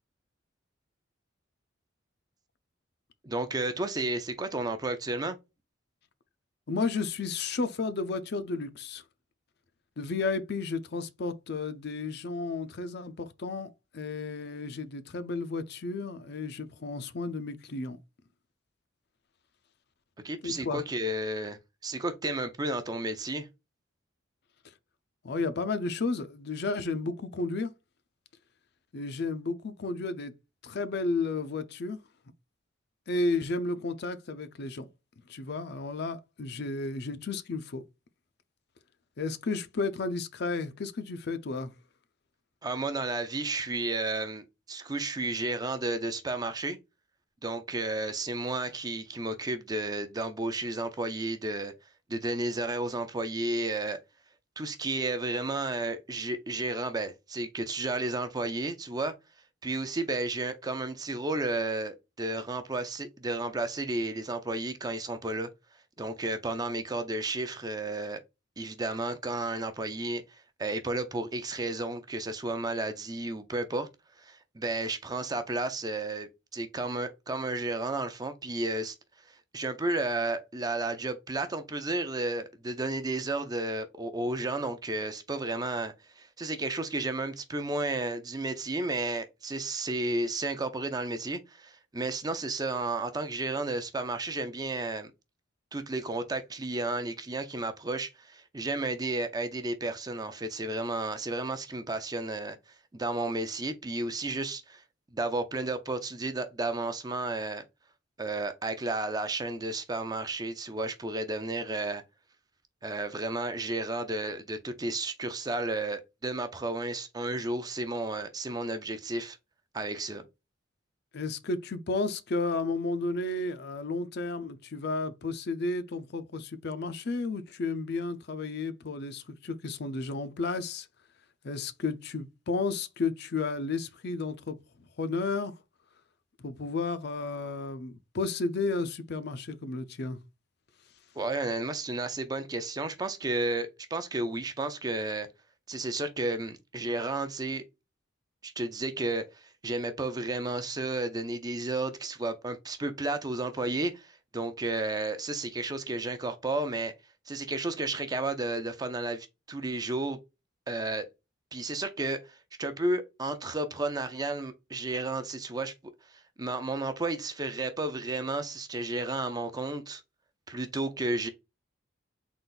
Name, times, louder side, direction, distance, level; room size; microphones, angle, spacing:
voice 1, 3.2-5.4 20.2-23.5 42.6-46.8 47.4-51.7 52.1-54.0 54.6-59.1 59.6-65.5 66.0-68.2 68.6-70.2 70.6-73.9 74.2-79.0 79.3-95.1 95.7-102.6 102.9-104.8 105.1-107.7 108.2-112.0 112.8-119.4 119.7-120.3 141.2-145.3 145.7-147.6 148.4-156.9 157.3-160.2 160.7-161.1 161.5-165.7 166.1-170.0 170.5-171.3, right 2 dB, 20° right, 0.5 m, -32 dB
voice 2, 6.7-9.0 10.0-18.0 20.4-20.8 25.2-27.7 28.9-30.3 30.6-32.0 33.1-34.9 35.3-37.8 39.2-41.7 121.1-130.9 131.4-135.6 136.4-140.2, left 3 dB, 55° left, 0.5 m, -32 dB
3.9 x 2.5 x 3.8 m
head